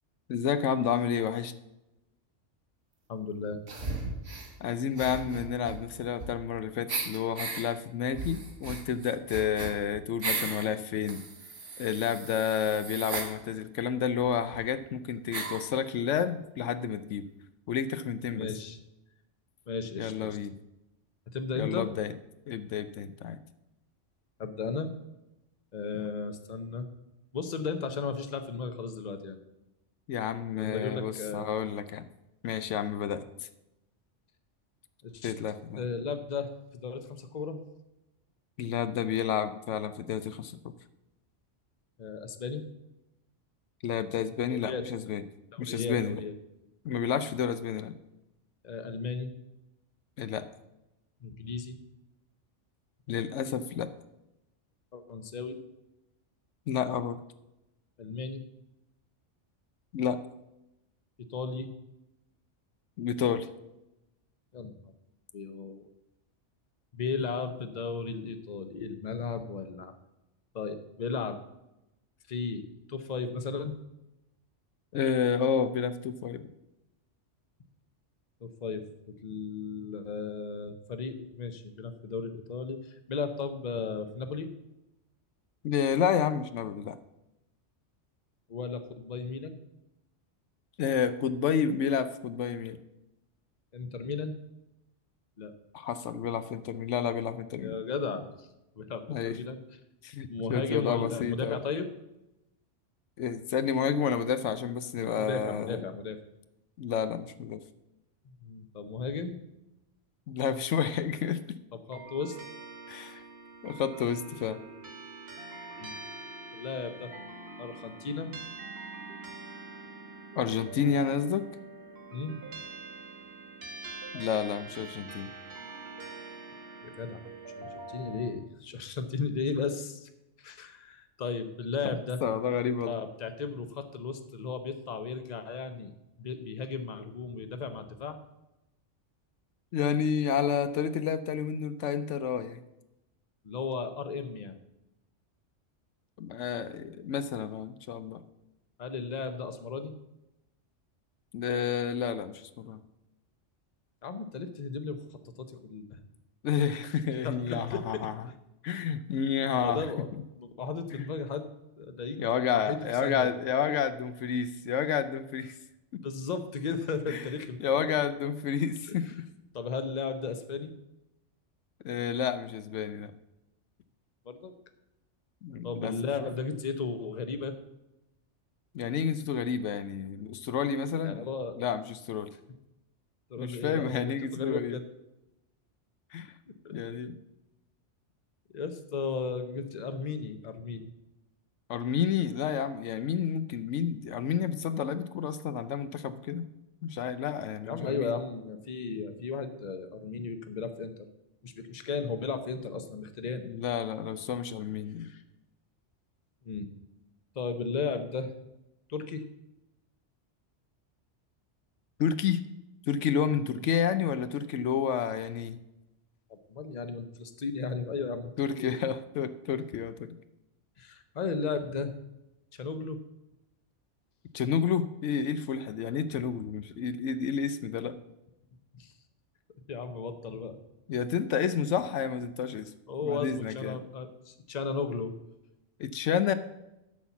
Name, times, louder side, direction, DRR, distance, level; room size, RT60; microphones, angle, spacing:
voice 1, 0.3-1.5 4.6-11.2 11.8-17.2 17.7-18.5 20.0-20.5 21.6-22.1 22.5-23.4 25.9-26.0 30.1-32.0 32.4-33.2 35.2-35.8 38.6-40.7 43.8-45.2 45.6-46.2 46.8-47.9 50.2-50.5 53.1-53.9 56.7-57.2 59.9-60.2 63.0-63.5 74.9-76.4 85.6-87.0 90.8-92.8 95.7-97.7 99.1-99.4 100.0-101.6 103.2-105.9 106.8-107.6 110.3-111.4 112.9-113.2 113.6-114.6 120.4-121.5 124.1-125.3 131.8-133.0 139.7-142.6 146.2-148.2 151.3-152.8 156.4-158.2 158.6-159.9 160.1-160.2 161.0-161.1 162.2-165.6 165.9-166.0 167.1-167.2 167.6-169.1 171.8-173.1 175.4-175.9 176.2-176.3 178.7-181.2 181.6-182.3 183.4-184.8 186.1-186.3 186.7-187.2 191.7-196.5 196.8-198.2 203.5-205.1 212.0-212.4 212.9-215.6 218.4-220.2 224.3-228.0 230.9-232.7 233.0-233.8 235.8-236.3, left 8 dB, 85° left, 12 dB, 1.0 m, -30 dB
voice 2, 3.1-3.6 18.4-18.8 19.7-20.4 21.3-21.9 24.4-24.9 25.7-26.9 27.3-29.4 30.5-31.5 35.0-35.3 35.7-37.6 42.0-42.6 44.5-44.8 45.7-46.3 48.6-49.3 51.2-51.8 54.9-55.6 58.0-58.4 61.3-61.7 64.5-64.7 65.3-65.9 66.9-69.9 70.5-71.4 72.3-73.8 78.4-84.5 88.5-89.6 93.7-94.3 95.4-95.5 97.6-98.5 98.8-99.6 100.3-101.9 105.0-106.2 108.4-109.4 111.9-112.4 115.8-116.0 116.5-117.1 117.6-118.3 122.1-122.4 126.8-127.2 127.6-130.1 130.4-132.2 132.9-135.9 136.2-138.2 143.4-144.6 148.8-149.9 154.0-155.0 155.4-156.0 157.2-158.0 159.6-160.1 160.3-161.5 161.8-162.2 162.5-163.3 166.0-167.6 169.5-170.7 174.3-174.5 175.6-177.6 181.0-181.6 183.3-184.8 186.5-186.7 188.5-190.9 197.6-200.9 201.4-203.5 205.0-205.2 206.4-206.7 207.4-208.3 208.9-209.3 213.4-213.6 216.3-218.3 218.6-218.8 220.8-221.9 222.6-223.0 228.7-228.9 229.7-230.6 232.9-235.1, left 5 dB, 40° left, 9 dB, 0.8 m, -35 dB
sound 1, 3.7-4.5 4.9-6.5 6.9-7.6 8.1-10.7 11.0-13.3 14.2-14.3 14.5-14.6 15.3-15.7, right 3 dB, 85° right, 1.7 m, -36 dB
sound 2, 111.9-128.3, right 3 dB, 60° right, 1.5 m, -44 dB
11.5 x 4.2 x 7.0 m, 0.92 s
omnidirectional pair, 1.2 m